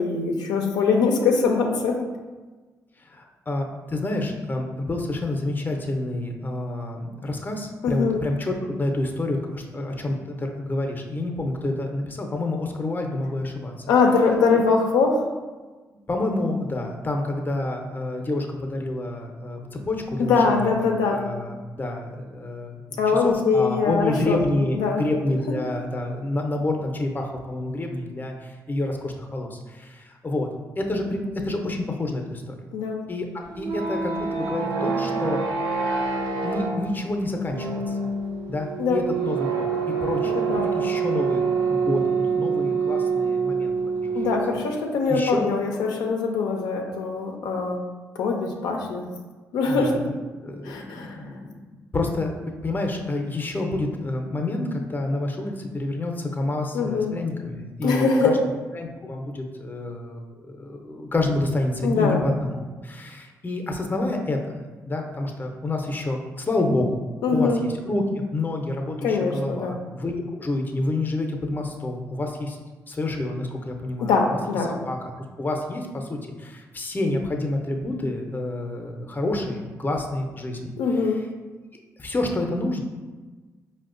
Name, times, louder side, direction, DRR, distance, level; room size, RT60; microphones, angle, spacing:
voice 1, 0.0-1.9 7.8-8.2 13.9-15.2 20.2-21.2 23.0-24.4 24.7-25.0 32.7-33.0 38.8-39.0 40.2-40.9 44.1-47.8 48.2-49.1 49.5-49.9 50.6-51.2 56.7-57.1 57.8-58.4 61.8-62.2 67.2-67.6 69.0-69.8 74.0-74.7 80.8-81.2, left 4 dB, 85° left, 1 dB, 0.4 m, -22 dB
voice 2, 3.0-13.7 14.5-14.6 16.1-20.8 21.1-23.0 23.2-30.5 30.8-32.6 33.1-35.4 36.4-38.0 38.5-44.6 45.1-45.5 49.6-50.0 50.4-58.3 58.8-60.2 60.5-67.0 67.3-72.6 72.9-74.2 74.7-75.0 75.4-80.7 82.0-82.8, left 2 dB, 25° left, 3 dB, 0.5 m, -28 dB
sound 1, 33.4-44.7, right 5 dB, 75° right, 0.5 m, -26 dB
4.5 x 2.1 x 2.5 m, 1.3 s
supercardioid pair, 55°, 7 cm